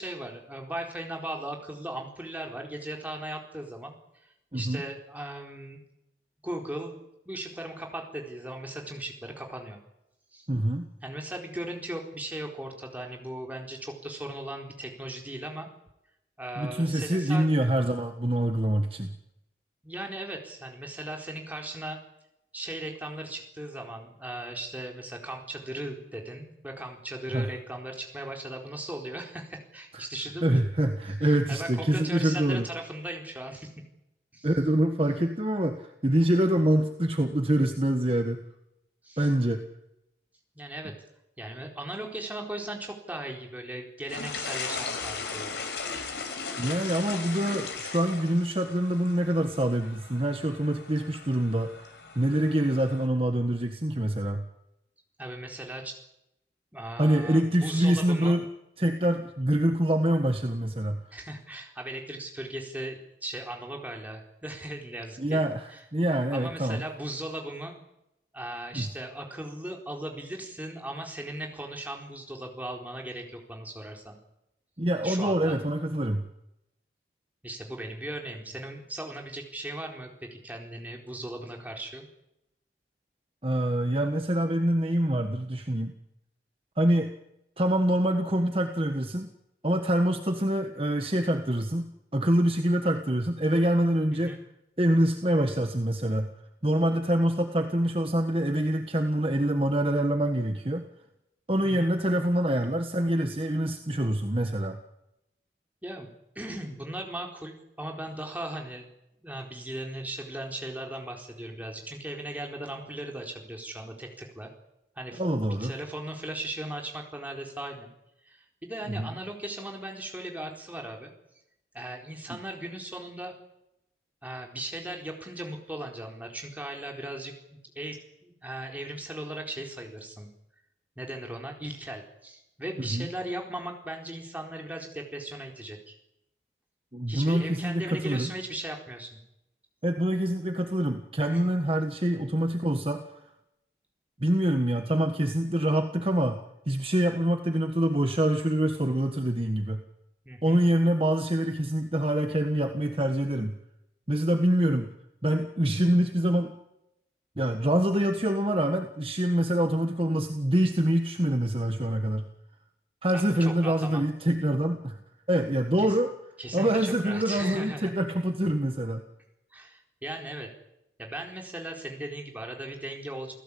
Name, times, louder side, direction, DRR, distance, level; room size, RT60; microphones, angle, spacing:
voice 1, 0.0-5.8 6.4-7.0 7.3-9.8 10.3-10.5 11.0-15.7 16.4-17.5 19.8-22.0 22.5-30.6 31.2-33.7 34.3-34.5 39.0-39.3 40.5-40.9 41.4-45.5 55.2-56.0 56.7-58.4 61.1-65.4 65.7-65.8 66.3-67.8 68.3-74.2 75.0-75.6 77.4-82.1 94.1-94.4 101.6-101.9 105.8-106.1 106.3-108.9 109.2-114.5 115.0-115.2 115.6-117.9 118.3-121.1 121.7-123.3 124.2-130.3 131.0-135.9 137.1-139.2 141.2-141.5 150.2-150.6 163.1-164.0 165.8-165.9 166.4-167.9 169.5-170.5 171.0-173.3, right 1 dB, 10° right, 1 dB, 4.3 m, -38 dB
voice 2, 4.5-4.8 10.5-10.9 16.6-19.1 27.3-27.5 30.4-32.7 34.4-38.4 39.2-39.6 46.6-51.8 52.1-54.5 57.0-58.4 58.8-61.0 65.2-66.8 68.7-68.8 74.8-76.2 83.4-85.9 86.8-87.1 87.6-89.3 89.6-94.4 94.8-96.3 96.6-100.9 101.5-104.8 115.2-115.7 119.0-119.1 132.8-133.1 136.9-138.3 139.8-143.0 144.2-149.8 150.4-153.6 154.1-154.9 155.2-156.5 157.4-162.3 163.0-165.0 165.3-166.1 166.5-169.0, right 1 dB, 30° right, 5 dB, 1.5 m, -25 dB
sound 1, 44.1-53.1, left 4 dB, 75° left, 5.1 m, -38 dB
29.0 x 16.5 x 8.7 m, 0.86 s
head